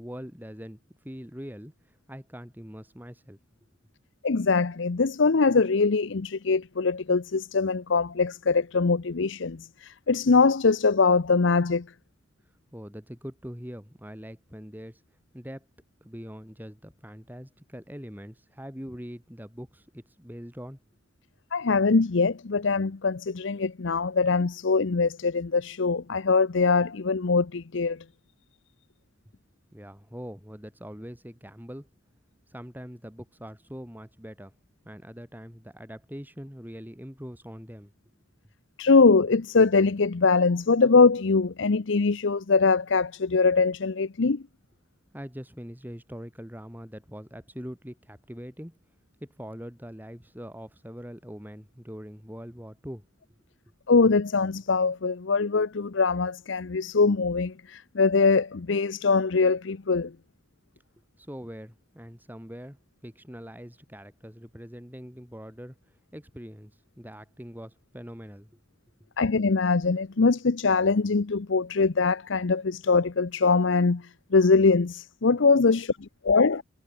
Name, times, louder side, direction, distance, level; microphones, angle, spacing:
voice 1, 0.0-3.4 12.7-15.0 15.3-15.7 16.0-20.8 29.7-31.9 32.5-34.5 34.8-37.9 45.1-48.8 49.2-53.0 61.2-65.8 66.1-68.5, equal, 10° right, 6.2 m, -42 dB
voice 2, 4.2-11.9 21.5-28.0 38.8-44.4 53.9-60.1 69.2-76.6, left 4 dB, 60° left, 0.7 m, -22 dB
head